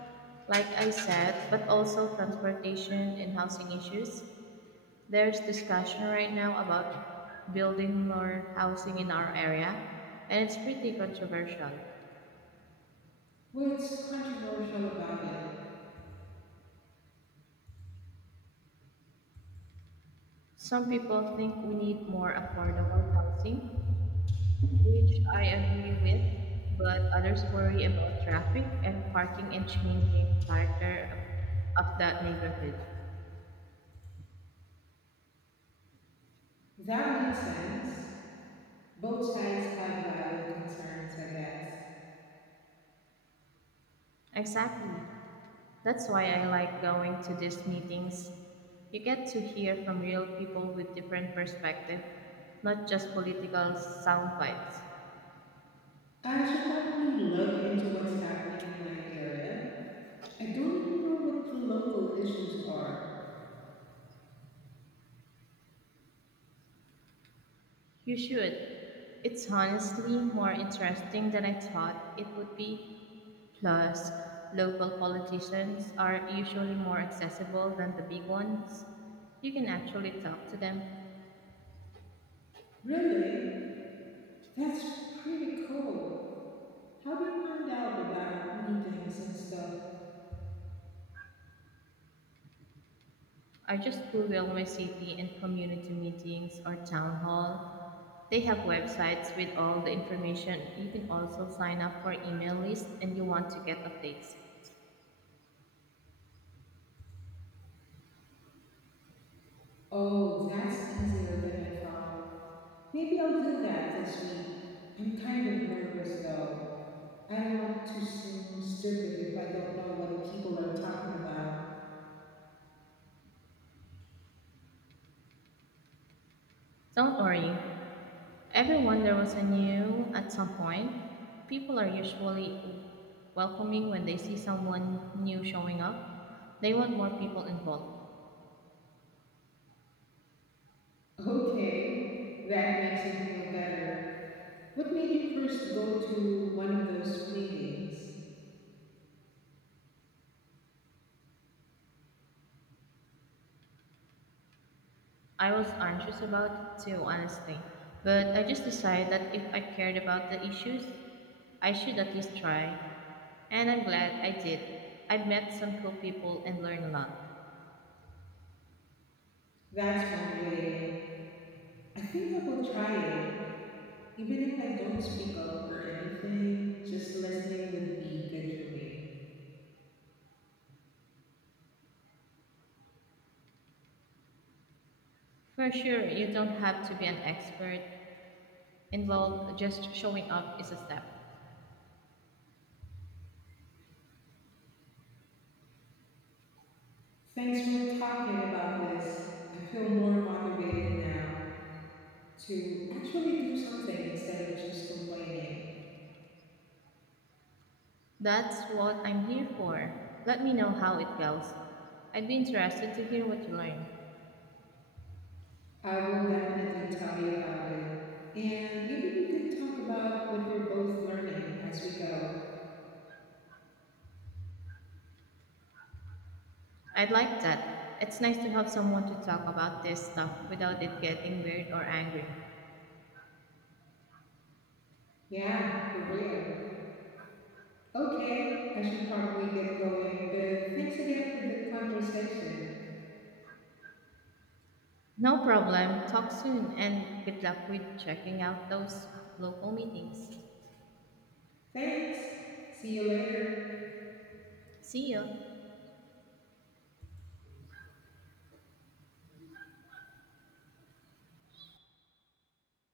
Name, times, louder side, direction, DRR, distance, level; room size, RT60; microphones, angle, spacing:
voice 1, 0.5-4.1 5.1-7.0 7.3-9.8 10.3-11.8 20.6-23.6 24.8-26.2 26.7-31.2 31.7-32.9 44.3-45.1 45.8-48.3 48.9-52.0 52.6-54.6 60.2-60.3 63.5-63.6 68.1-68.7 69.2-72.8 73.6-74.3 74.5-78.6 79.4-80.8 82.5-82.6 91.2-91.3 93.7-97.6 98.3-104.1 109.6-109.7 127.0-127.6 128.5-130.9 131.5-132.8 133.4-136.0 136.6-137.9 155.4-156.5 156.8-157.6 158.0-160.9 161.6-162.8 163.5-164.6 165.1-167.1 185.6-187.8 188.9-191.0 208.2-210.0 210.3-211.4 212.1-213.9 225.8-225.9 226.9-227.6 228.0-232.3 233.2-233.3 237.2-237.3 243.5-243.6 243.8-243.9 245.2-250.2 254.9-255.3 257.7-257.9 259.4-259.7 259.9-260.1 261.6-261.7, right 3 dB, 50° right, 8 dB, 1.3 m, -32 dB
voice 2, 13.5-15.4 22.6-23.1 23.8-25.4 25.9-26.2 26.5-26.8 28.3-28.4 30.0-30.5 31.4-31.6 36.8-38.1 39.0-41.6 56.2-59.6 60.4-63.0 82.8-83.4 84.5-84.9 85.1-86.1 87.0-89.7 90.3-90.4 109.9-112.1 112.9-114.4 115.0-116.6 117.3-121.5 141.2-142.0 142.4-143.9 144.8-148.1 169.7-170.9 172.0-173.2 174.2-179.0 197.4-199.2 199.5-201.4 202.4-205.6 215.8-217.9 218.3-222.3 235.3-236.5 237.9-242.7 251.7-252.3 252.7-253.6, equal, 30° left, -7 dB, 3.7 m, -33 dB
24.5 x 15.0 x 9.3 m, 3.0 s
head